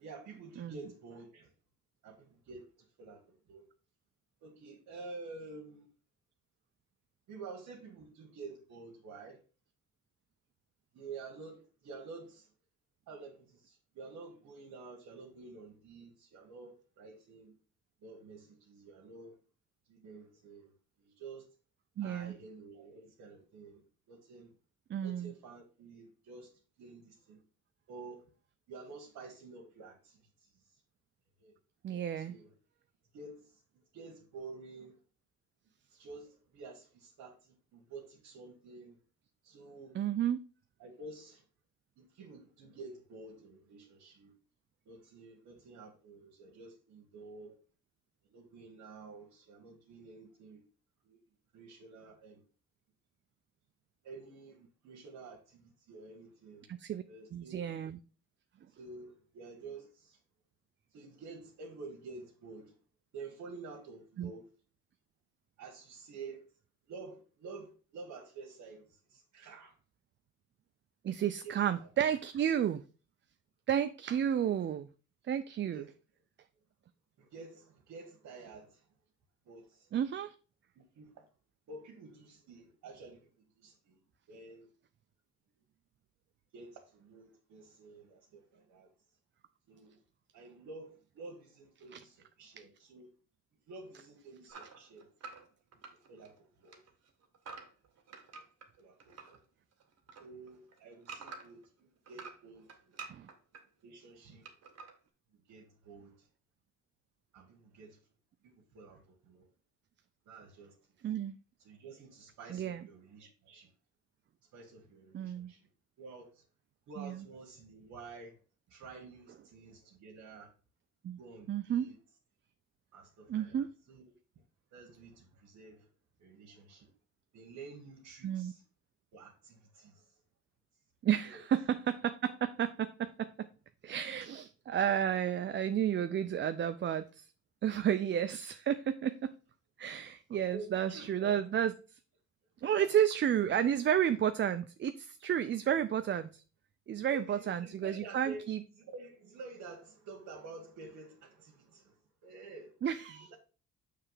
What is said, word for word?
Yeah, people do get Mm. bored and people get to fall out of love. Okay, um, people, I would say people do get bored. Why? They are not. They are not. How will I put it? You are not going out. You are not going on dates. You are not writing love messages. You are not doing anything. It's just Yeah. hi, hello, all this kind of thing. Nothing, nothing Mm. fancy. Just plain this thing. Or you are not spicing up your activities. Ehen. So Yeah. it gets it gets boring. It's just be as if it's static, robotic something. So Mm-hmm. I just if people do get bored in relationship, nothing nothing happens. You're just indoor, you're not going out, you're not doing anything recre- recreational um any recreational activity or anything. You're Activities. staying Yeah. home. So you're just so it gets everybody gets bored. Then falling out of love, as you said, love love love at first sight is calm. It's a Yes, scam. now. Thank you. Thank you. Thank You you. get you get you get tired, but Mm-hmm. but people do stay. Actually, people do stay when get to know the person and stuff like that. So and love love isn't always sufficient. So if love isn't always sufficient, people fall out of love. Fall out of love. So I will say both people get bored in relationship, people get bored, and people get people fall out of love. That's just it. Mm. So you just need to spice up Yeah. your relationship. Spice up your Mm. relationship. Go out, go out Yeah. once in a while, try new things together, go on Mm-hmm. dates and stuff like Mm-hmm. that. So that's the way to preserve your relationship. Then learn new Mm. tricks or activities. It helps. I I knew you were going to add that part. But yes. Yes, that's true. That's that's oh, it is true. And it's very important. It's true. It's very important. It's very Okay, it important is not because you you that can't said, keep it's not you it's not you that talked about perfect activities. Eh,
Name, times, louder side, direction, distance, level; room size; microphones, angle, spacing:
voice 1, 0.0-1.5 2.0-2.7 3.0-3.6 4.4-5.9 7.3-9.4 10.9-12.5 13.1-17.5 18.0-19.4 19.9-20.7 21.0-21.4 22.0-24.5 25.0-26.5 26.8-27.4 27.9-28.2 28.7-30.8 31.4-31.6 32.2-32.5 33.1-33.6 33.9-35.0 35.9-39.0 39.4-40.0 40.8-41.4 42.0-44.3 44.8-47.6 48.2-50.6 51.0-51.2 51.5-52.4 54.0-56.7 57.1-57.6 58.8-60.2 60.9-62.8 63.1-64.5 65.6-66.5 66.9-69.8 71.4-71.9 74.4-74.6 75.7-75.9 77.2-78.9 79.5-79.9 80.7-81.3 81.7-83.3 83.6-84.0 84.3-84.7 86.5-88.9 89.7-90.0 90.3-93.1 93.7-95.1 95.9-96.8 98.8-99.4 100.2-102.9 103.8-104.5 105.5-106.3 107.3-108.0 108.4-109.5 110.2-110.7 111.6-113.7 114.5-115.7 116.0-116.4 116.9-118.4 118.7-120.5 121.2-122.0 122.9-124.0 124.7-125.9 126.2-126.9 127.3-128.6 129.1-130.2 131.2-131.4 140.5-141.5 142.6-142.9 147.1-148.5 148.8-152.8 153.3-153.4, right 4 dB, 75° right, 1.4 m, -50 dB
voice 2, 22.0-22.4 24.9-25.3 31.8-32.4 39.9-40.4 56.7-57.0 57.3-58.0 64.2-64.3 71.0-72.8 73.7-74.8 75.3-75.9 79.9-80.3 91.9-92.0 92.6-92.7 103.1-103.3 111.0-111.4 112.5-112.8 115.1-115.5 117.0-117.2 121.0-121.2 121.5-121.9 123.3-123.7 128.2-128.5 131.0-133.5 133.8-137.3 137.6-139.3 139.8-142.0 142.6-146.4 146.9-148.6 152.8-153.3, right 9 dB, 40° right, 0.4 m, -32 dB
sound 1, 94.5-96.4 96.6-99.4 99.7-101.7 102.1-103.6 104.4-104.9, right 5 dB, 55° right, 1.7 m, -49 dB
6.6 x 3.4 x 5.5 m
cardioid pair, 90°, 30 cm